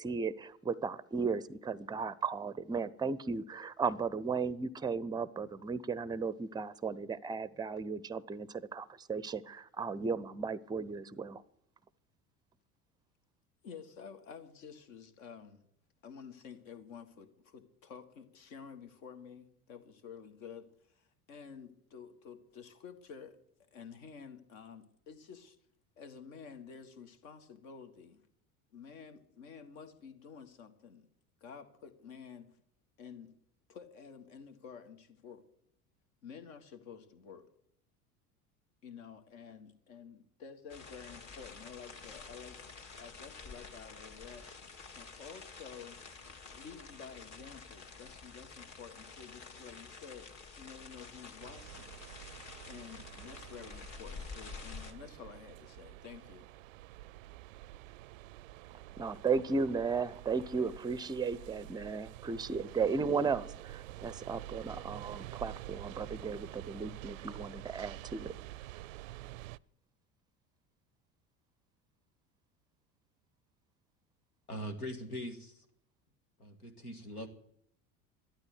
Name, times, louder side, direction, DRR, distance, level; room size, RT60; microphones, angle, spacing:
voice 1, 0.0-11.4 59.0-68.3, right 5 dB, 10° right, 20 dB, 0.5 m, -35 dB
voice 2, 13.6-15.6 16.0-23.4 23.7-25.6 26.0-28.2 28.7-31.1 31.4-32.5 33.0-33.3 33.7-35.4 36.2-37.5 38.8-42.6 43.0-44.7 45.0-46.0 46.5-50.3 50.6-52.0 52.7-56.5, left 6 dB, 60° left, 9 dB, 1.8 m, -51 dB
umbrella under rain, 40.7-54.9, left 4 dB, 40° left, 2.3 m, -49 dB
sound 1, 51.4-69.6, right 16 dB, 60° right, 0.5 m, -48 dB
voice 3, 74.5-75.7 76.4-77.3, equal, 85° left, 6 dB, 1.8 m, -41 dB
13.0 x 12.5 x 8.1 m, 0.69 s
figure-of-eight pair, 70°, 44 cm